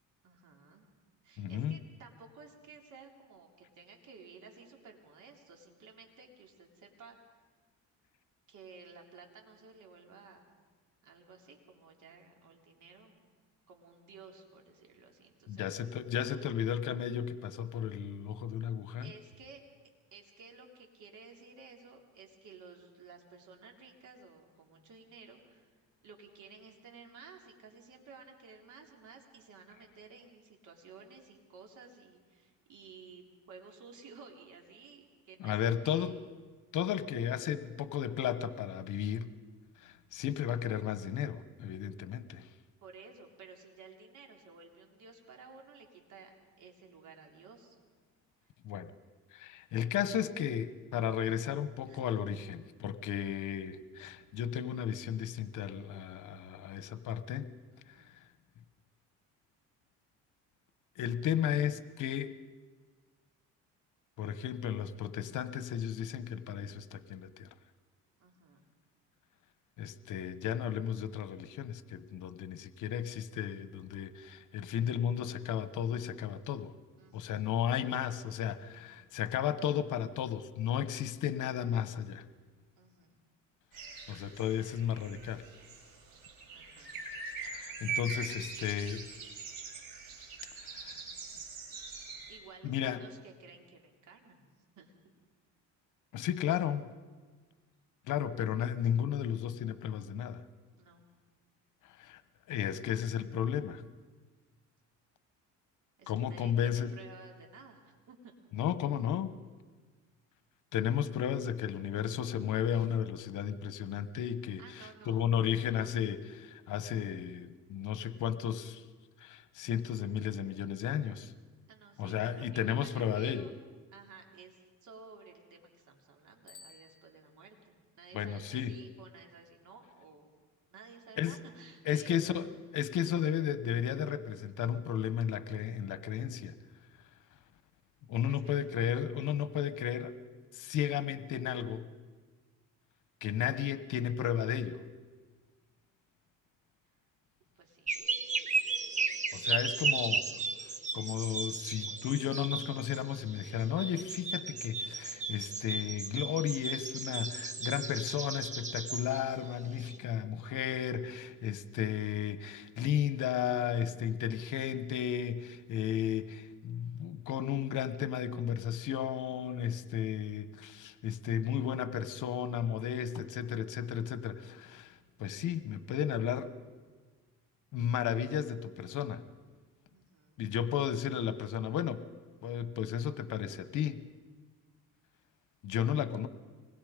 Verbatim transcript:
Ajá. Es que Ujú. tampoco es que sea como que tenga que vivir así súper modesto, simplemente que usted sepa que la plata no se le vuelva algo así como ya, o el dinero como un dios, por decirlo así. Ya Entonces, se te, ya se te olvidó el camello que pasó por el ojo de una aguja. es que, es que lo que quiere decir eso es que los, las personas ricas o con mucho dinero lo que quieren es tener más y casi siempre van a querer más y más y se van a meter en situaciones y cosas y, y juego sucio y así que A no. ver, todo, todo el que hace poco de plata para vivir siempre va a querer más dinero, evidentemente. Por eso, pero si ya el dinero se vuelve un dios para uno, le quita ese lugar a Dios. Bueno, el caso es que para regresar un poco al origen, porque yo tengo una visión distinta al- a, a esa parte, el tema es que, por ejemplo, los protestantes, ellos dicen que el paraíso está aquí en la tierra. Ujú. Este, ya no hablemos de otras religiones, que donde ni siquiera existe, donde el fin del mundo se acaba todo y se acaba todo. O sea, Ujú. no hay más, o sea, se acaba todo para todos, no existe nada más allá. Ujú. O sea, todavía eso es más radical. Ajá. Entonces, este, Igual mira, están los que creen que reencarnan. sí, claro, claro, pero na- ninguno de los dos tiene pruebas de nada. No, Y es que ese es el problema. es que ¿Cómo nadie tiene convences? pruebas de nada. No, ¿cómo no? Tenemos pruebas de que el universo se mueve a una velocidad impresionante y que Ah, no, tuvo un no. origen hace, hace no sé cuántos cientos de miles de millones de años. Ah, no, O sí, pero sea, lo y que yo me tenemos prueba de ello. refiero, ajá, es sobre el tema que estamos hablando, de la vida después de la muerte. Nadie Bueno, sabe si sí. sí o nadie sabe si no, o nadie sabe nada. Es, es que eso, es que eso debe de- debería de representar un problema en la cre- en la creencia. Uno no puede Sí, creer, uno no puede creer ciegamente en algo que nadie tiene prueba de ello. pues sí. O sea, es como, como si tú y yo no nos conociéramos y me dijeran, oye, fíjate que este, Glory es una gran persona, espectacular, magnífica mujer, este, linda, este, inteligente, eh, con un gran tema de conversación, este, este, muy buena persona, modesta, etcétera, etcétera, etcétera. Pues sí, me pueden hablar maravillas de tu persona. Ujú. Y yo puedo decirle a la persona, bueno, pues pues eso te parece a ti. Yo no la conozco.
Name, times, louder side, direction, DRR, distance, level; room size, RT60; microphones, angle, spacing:
voice 1, 0.2-0.9 1.2-7.2 8.5-10.5 11.0-13.2 13.7-15.7 19.0-19.6 20.1-25.7 26.0-35.6 35.8-36.2 42.8-47.8 51.9-52.2 57.7-58.1 68.2-68.7 77.0-77.4 82.8-83.2 86.5-86.9 92.3-94.5 94.8-94.9 100.8-101.0 106.0-108.3 114.6-115.2 121.7-123.5 123.9-130.3 130.7-132.1 138.2-138.6 143.3-143.4 147.6-147.9 179.9-180.5 185.7-185.9, right 4 dB, 65° right, 2 dB, 3.5 m, -54 dB
voice 2, 1.4-1.8 15.5-19.1 35.4-36.2 36.7-39.3 39.8-42.5 48.6-48.9 49.3-57.5 61.0-62.3 64.2-67.5 69.8-76.7 77.1-82.2 84.1-85.4 87.4-89.0 90.7-91.0 92.6-93.0 96.1-96.9 98.1-100.4 102.0-102.2 102.5-103.8 106.1-106.9 108.5-109.3 110.7-118.8 119.2-121.3 122.0-123.5 128.1-128.7 131.2-131.3 131.9-136.5 138.1-140.1 140.5-141.9 143.2-144.8 149.3-150.2 150.9-176.5 177.7-179.2 180.4-182.0 182.4-184.0 185.6-186.3, left 9 dB, 65° left, 13 dB, 1.1 m, -34 dB
sound 1, 83.7-92.4, right 5 dB, 85° right, 5.0 m, -43 dB
Bicycle bell, 126.4-127.8, left 4 dB, 40° left, 4.0 m, -57 dB
sound 2, 147.9-160.0, right 4 dB, 20° right, 1.1 m, -35 dB
25.5 x 20.5 x 5.1 m, 1.4 s
cardioid pair, 100°, 32 cm